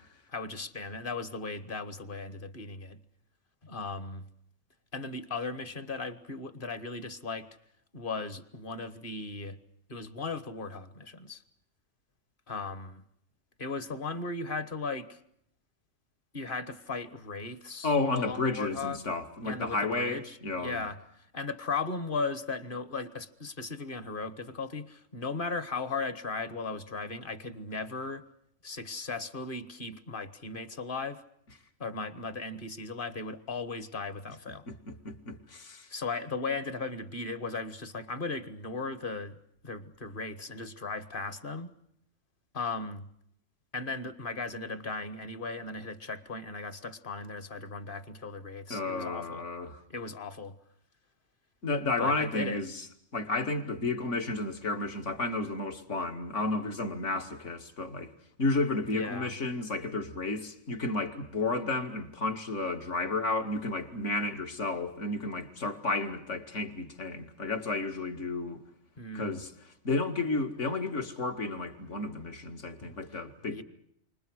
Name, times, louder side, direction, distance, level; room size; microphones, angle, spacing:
voice 1, 0.3-3.0 3.6-4.3 4.9-7.5 7.9-9.6 9.9-11.4 12.5-13.0 13.6-15.2 16.3-19.0 19.4-28.2 28.6-31.2 31.8-34.7 35.9-41.7 42.5-43.1 43.7-49.4 49.9-50.6 52.0-52.6 58.9-59.3 69.0-69.4 72.8-72.9 73.5-73.6, left 3 dB, 40° left, 1.4 m, -37 dB
voice 2, 17.8-20.8 34.7-35.9 48.7-49.8 51.6-52.9 53.1-58.1 58.4-68.6 69.1-69.5 69.8-73.6, left 2 dB, 65° left, 2.4 m, -32 dB
29.5 x 25.0 x 6.3 m
omnidirectional pair, 1.3 m